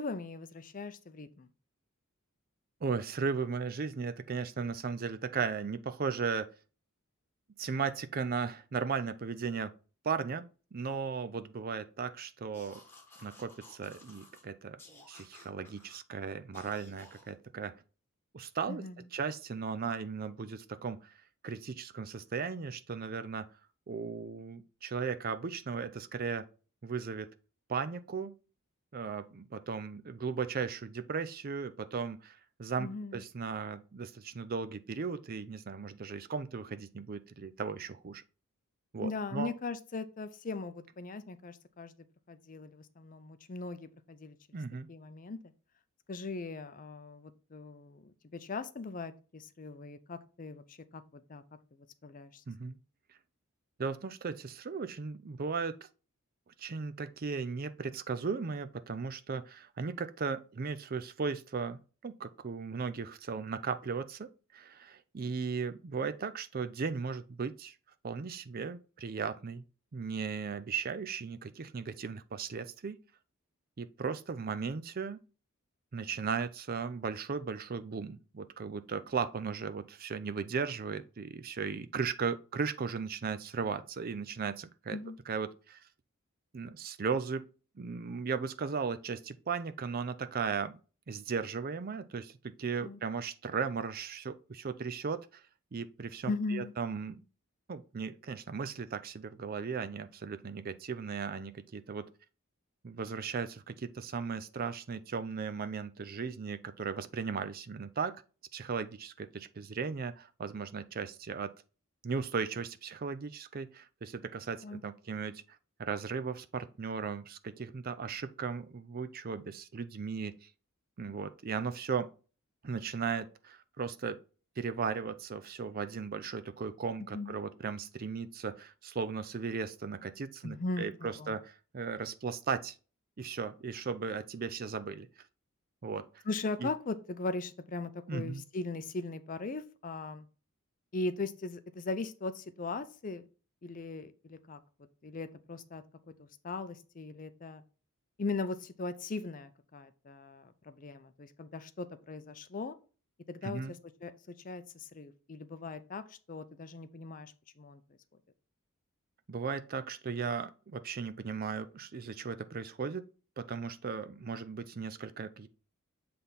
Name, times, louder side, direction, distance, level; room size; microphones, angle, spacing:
voice 1, 0.0-1.5 18.7-19.0 32.8-33.2 39.0-41.9 42.3-44.4 44.9-45.4 46.1-51.4 52.0-52.7 84.9-85.2 92.8-93.0 96.3-96.7 114.6-114.8 127.1-127.3 130.4-131.3 136.3-140.3 140.9-143.3 143.6-144.6 145.0-145.8 146.2-147.6 148.2-152.8 153.3-157.3 157.6-157.8, left 3 dB, 40° left, 0.5 m, -39 dB
voice 2, 2.8-6.5 7.6-9.7 10.0-12.8 13.2-14.8 15.1-17.7 18.3-18.8 19.1-21.1 21.4-23.5 23.9-26.5 26.8-27.3 27.7-28.3 28.9-38.2 38.9-39.5 44.5-44.9 52.5-52.7 53.8-55.8 56.6-67.7 68.0-69.6 69.9-73.0 73.8-75.2 75.9-85.0 85.3-85.8 86.5-87.4 87.8-90.8 91.1-95.4 95.7-97.2 97.7-102.1 102.8-108.2 108.5-111.5 112.0-115.4 115.8-120.5 121.0-122.1 122.6-124.2 124.6-132.8 133.2-135.1 135.8-136.2 136.6-136.7 138.1-138.4 153.4-153.7 159.3-163.0 163.4-165.5, right 5 dB, 40° right, 0.5 m, -36 dB
sound 1, 12.5-14.4 14.8-16.0 16.5-17.3, left 2 dB, 10° left, 1.3 m, -55 dB
7.6 x 3.4 x 4.1 m
head